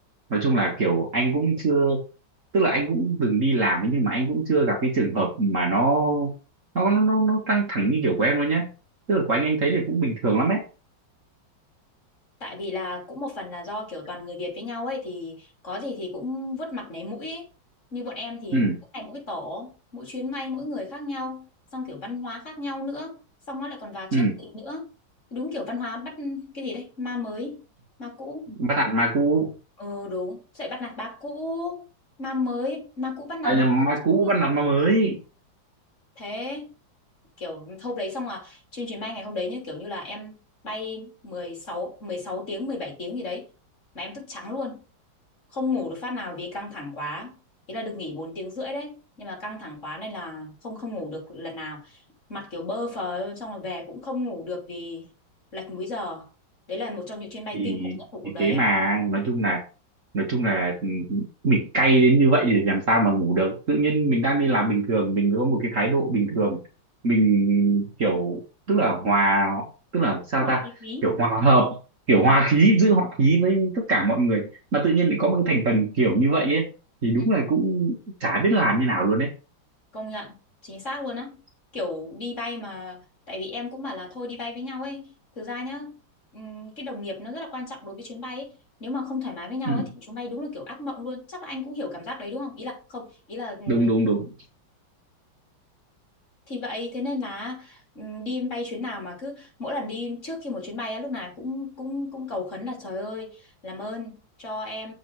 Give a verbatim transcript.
Nói chung là, kiểu, anh cũng chưa tức là anh cũng từng đi làm ấy, nhưng mà anh cũng chưa gặp cái trường hợp mà nó nó nó nó căng thẳng như kiểu của em đâu nhá. Tức là của anh anh thấy thì cũng bình thường lắm ấy. Tại vì là cũng một phần là do kiểu toàn người Việt với nhau ấy thì có gì thì cũng vuốt mặt ném mũi ấy. Như bọn em thì Ừm, mỗi ngày mỗi tổ, mỗi chuyến bay mỗi người khác nhau, xong kiểu văn hóa khác nhau nữa, xong nó lại còn vào check ừm, in nữa. Đúng kiểu văn hóa bắt cái gì đấy, ma mới, ma cũ. bắt nạt ma cũ. Ừ đúng, sẽ bắt nạt ba cũ, ma mới, ma cũ bắt nạt À, ma nhầm, ma cũ cũ. bắt nạt ma mới. Thế kiểu hôm đấy xong là trên chuyến bay ngày hôm đấy như kiểu như là em bay mười sáu mười sáu tiếng mười bảy tiếng gì đấy mà em thức trắng luôn, không ngủ được phát nào vì căng thẳng quá. Ý là được nghỉ bốn tiếng rưỡi đấy nhưng mà căng thẳng quá nên là không không ngủ được lần nào, mặt kiểu bơ phờ, xong rồi về cũng không ngủ được vì lệch múi giờ. Đấy là một trong những chuyến bay kinh khủng Thì nhất của thì cuộc thế đời ấy. mà, nói chung là nói chung là, ừm, mình cay đến như vậy thì làm sao mà ngủ được. Tự nhiên mình đang đi làm bình thường, mình có một cái thái độ bình thường, mình, kiểu, tức là hòa tức là, sao Hòa ta, khí khí. kiểu, hòa hợp, kiểu, hòa khí, giữ hòa khí với tất cả mọi người, mà tự nhiên lại có một cái thành phần kiểu như vậy ấy, thì đúng là cũng chả biết làm như nào luôn đấy. Công nhận, chính xác luôn á. Kiểu đi bay mà tại vì em cũng bảo là thôi đi bay với nhau ấy. Thực ra nhá, ừm, cái đồng nghiệp nó rất là quan trọng đối với chuyến bay ấy. Nếu mà không thoải mái với nhau ấy Ừm, thì chuyến bay đúng là kiểu ác mộng luôn. Chắc là anh cũng hiểu cảm giác đấy đúng không? Ý là không, ý là đúng, ừm, đúng, đúng. thì vậy thế nên là ừm, đi bay chuyến nào mà cứ mỗi lần đi trước khi một chuyến bay á lúc nào cũng cũng cũng cầu khấn là trời ơi, làm ơn cho em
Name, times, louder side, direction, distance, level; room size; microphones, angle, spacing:
voice 1, 0.3-2.0 2.5-6.3 6.7-8.7 9.1-10.6 18.5-18.8 24.1-24.4 28.6-29.5 33.4-35.2 57.5-58.0 58.2-59.6 60.1-66.6 67.0-68.4 68.7-69.7 69.9-70.7 71.0-71.8 72.1-76.7 77.0-79.3 89.7-89.8 93.7-94.3, right 2 dB, 40° right, 1.7 m, -22 dB
voice 2, 12.4-17.5 17.9-21.5 21.7-23.2 23.5-24.3 24.5-24.9 25.3-27.6 28.0-28.5 29.8-31.9 32.2-33.7 34.2-34.3 36.2-36.7 37.4-40.3 40.6-43.5 43.9-44.8 45.5-47.4 47.7-52.0 52.3-55.1 55.5-56.3 56.7-58.6 70.4-71.1 72.1-72.3 77.2-77.3 79.9-80.3 80.6-81.4 81.7-85.1 85.4-85.9 86.3-88.5 88.8-93.9 96.5-104.9, left 2 dB, 35° left, 3.4 m, -33 dB
7.3 x 5.0 x 4.7 m
omnidirectional pair, 2.1 m